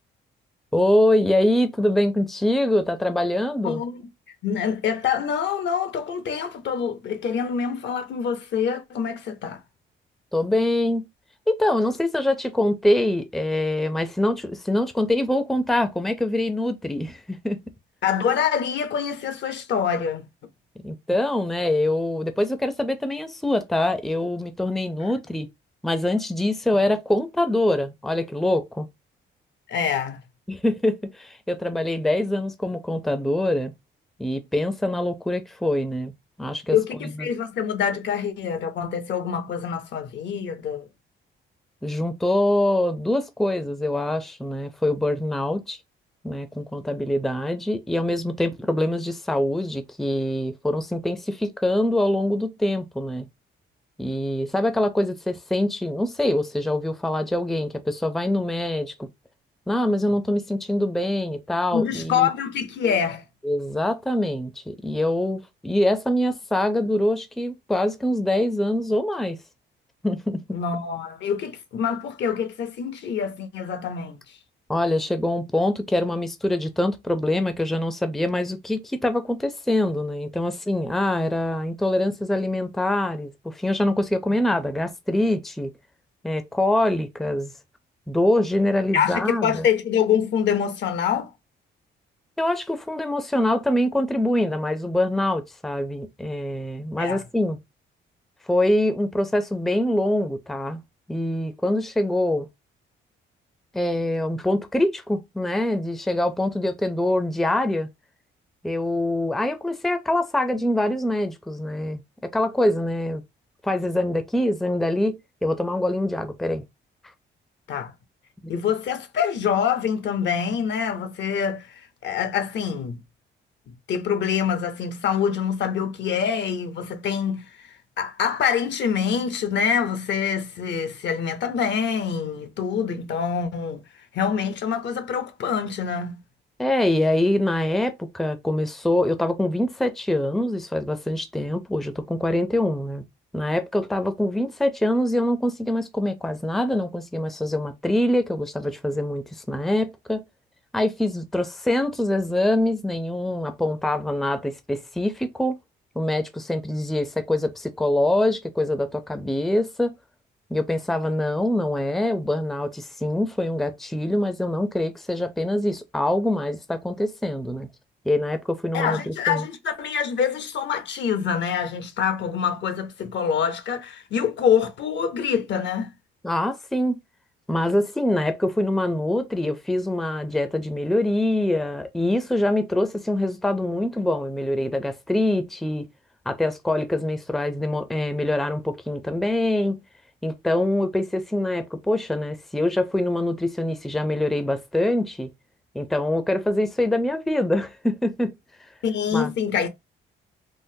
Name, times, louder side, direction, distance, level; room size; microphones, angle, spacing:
voice 1, 0.7-3.8 10.3-11.0 11.5-17.6 20.8-25.5 25.8-28.9 30.5-33.7 34.2-36.1 36.4-36.8 37.2-37.3 41.8-45.8 46.2-53.3 54.0-59.1 59.7-62.3 63.4-69.4 70.0-70.6 74.7-85.7 86.2-87.5 88.1-89.7 92.4-97.6 98.5-100.8 101.1-102.5 103.7-107.9 108.6-113.2 113.6-116.6 136.6-143.0 143.3-150.2 150.7-155.5 156.0-159.9 160.5-167.7 168.1-169.4 176.2-177.0 177.5-185.8 186.3-189.8 190.2-195.3 195.7-198.3 199.1-199.3, left 1 dB, ahead, 0.4 m, -24 dB
voice 2, 3.6-4.0 4.4-9.6 18.0-20.3 29.7-30.2 36.7-40.9 61.7-63.2 70.5-74.2 84.3-84.4 88.9-91.3 97.0-97.2 117.7-117.9 118.5-123.0 123.9-127.7 128.0-133.8 134.1-136.2 168.7-175.9 198.8-199.7, left 7 dB, 65° left, 0.7 m, -25 dB
3.6 x 2.0 x 2.6 m
cardioid pair, 90°, 20 cm